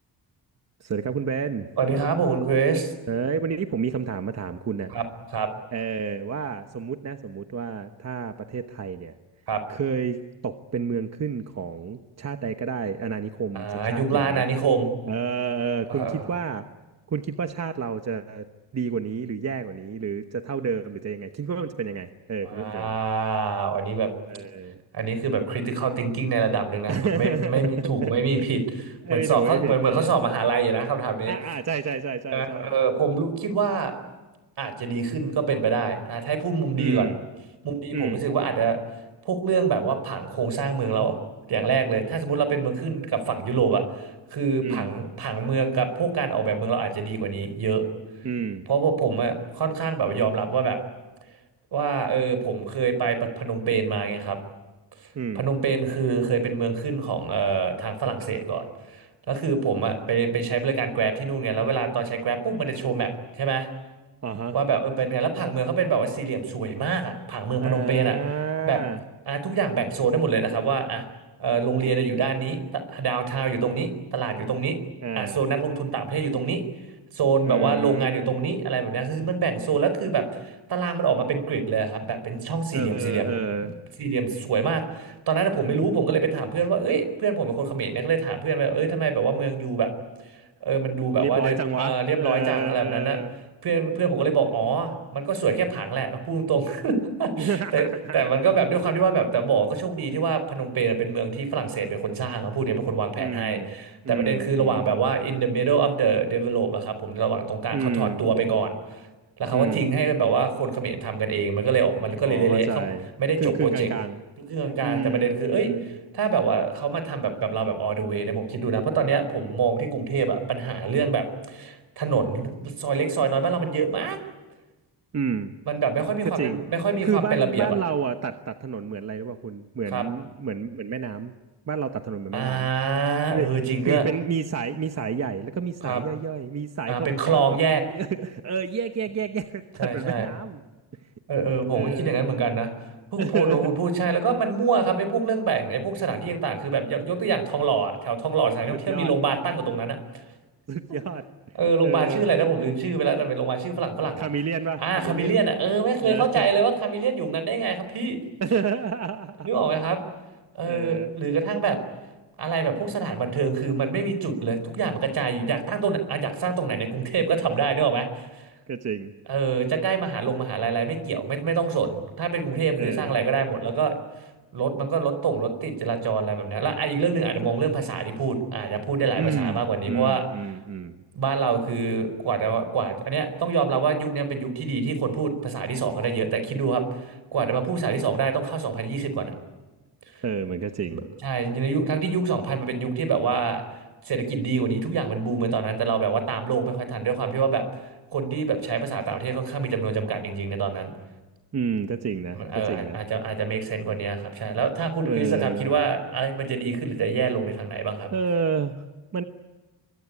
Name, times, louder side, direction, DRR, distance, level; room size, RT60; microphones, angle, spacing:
voice 1, 0.8-1.7 3.1-5.0 5.7-9.1 9.7-14.4 15.1-16.7 17.1-18.5 18.7-23.0 24.3-24.8 26.9-27.7 28.0-28.1 29.0-30.1 31.3-32.7 36.8-37.2 37.9-38.2 44.6-44.9 48.2-48.7 55.1-55.5 64.2-64.6 67.6-69.0 75.0-75.4 77.4-78.3 82.7-83.8 91.2-93.3 97.4-98.3 103.2-103.7 104.0-104.9 107.7-108.2 109.5-109.9 112.3-113.1 113.4-114.2 114.8-116.0 125.1-125.5 126.2-126.6 127.0-131.3 131.7-132.7 133.3-133.5 133.8-137.6 137.9-140.6 141.7-142.1 143.2-143.7 148.9-149.1 150.7-151.3 151.8-152.3 154.0-155.4 156.0-156.5 158.4-159.5 160.6-161.1 168.7-169.1 172.8-173.2 179.2-181.0 190.2-191.0 201.5-203.0 205.0-205.7 208.1-208.8 209.1-209.2, right 6 dB, 40° right, 7 dB, 1.1 m, -29 dB
voice 2, 1.8-2.9 4.9-5.1 5.3-5.5 9.5-9.6 13.5-14.9 15.9-16.2 22.4-24.1 24.9-28.6 29.1-31.3 32.3-33.9 34.6-37.1 37.6-38.8 39.2-41.2 41.5-47.8 48.7-50.8 51.7-54.4 55.3-63.7 64.5-68.2 68.7-68.8 69.3-71.0 71.4-74.8 75.2-76.6 77.1-83.3 84.0-89.9 90.6-93.2 93.6-97.9 98.1-109.0 109.4-112.9 113.2-113.9 114.4-124.2 125.7-127.8 129.9-130.0 132.3-134.0 135.8-136.0 136.9-137.8 139.8-140.3 141.3-142.7 143.1-150.0 151.6-154.2 154.8-158.2 159.4-160.0 160.5-161.8 162.4-168.2 169.3-173.9 174.5-180.2 181.1-189.3 190.9-193.6 194.0-197.6 198.1-200.9 202.4-208.1, right 6 dB, 70° right, 10 dB, 4.8 m, -25 dB
24.0 x 23.5 x 9.8 m, 1.1 s
wide cardioid pair, 140°, 41 cm